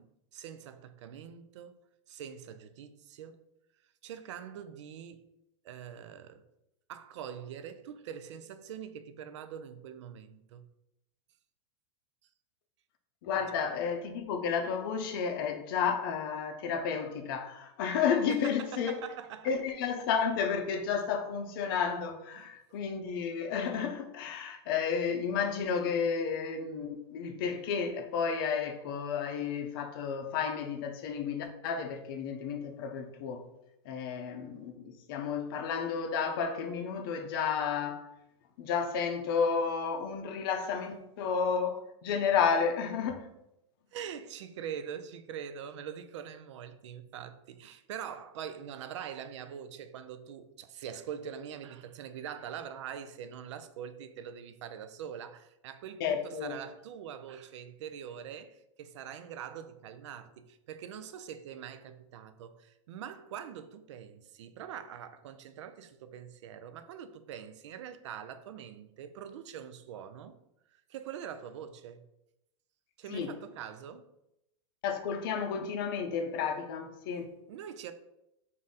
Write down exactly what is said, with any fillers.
senza attaccamento, senza giudizio, cercando di eh, accogliere tutte le sensazioni che ti pervadono in quel momento. Guarda, eh, ti dico che la tua voce è già eh, terapeutica di per sé e rilassante perché già sta funzionando. Quindi eh, immagino che mm, il perché poi eh, ecco, hai fatto, fai meditazioni guidate perché evidentemente è proprio il tuo. Ehm, stiamo parlando da qualche minuto e già, già sento un rilassamento generale. Ci credo, ci credo, me lo dicono in molti infatti, però poi non avrai la mia voce quando tu, cioè se ascolti una mia meditazione guidata l'avrai, se non l'ascolti te lo devi fare da sola e a quel punto sarà Ecco. la tua voce interiore che sarà in grado di calmarti, perché non so se ti è mai capitato, ma quando tu pensi, prova a a concentrarti sul tuo pensiero, ma quando tu pensi in realtà la tua mente produce un suono che è quello della tua voce. Ci hai mai Sì, fatto caso? ascoltiamo continuamente in pratica, sì. Noi ci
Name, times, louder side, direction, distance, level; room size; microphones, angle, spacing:
voice 1, 0.0-1.8 2.1-3.4 4.0-5.2 5.6-6.4 6.9-10.6 18.3-19.6 22.3-22.5 43.9-70.4 70.7-72.0 73.0-74.1 77.5-77.9, right 8 dB, 80° right, 0.4 m, -44 dB
voice 2, 13.2-19.0 19.4-33.4 33.8-38.1 38.6-43.3 56.0-56.6 73.1-73.4 74.8-77.4, left 6 dB, 50° left, 0.6 m, -32 dB
3.6 x 2.6 x 4.0 m
supercardioid pair, 165°, 15 cm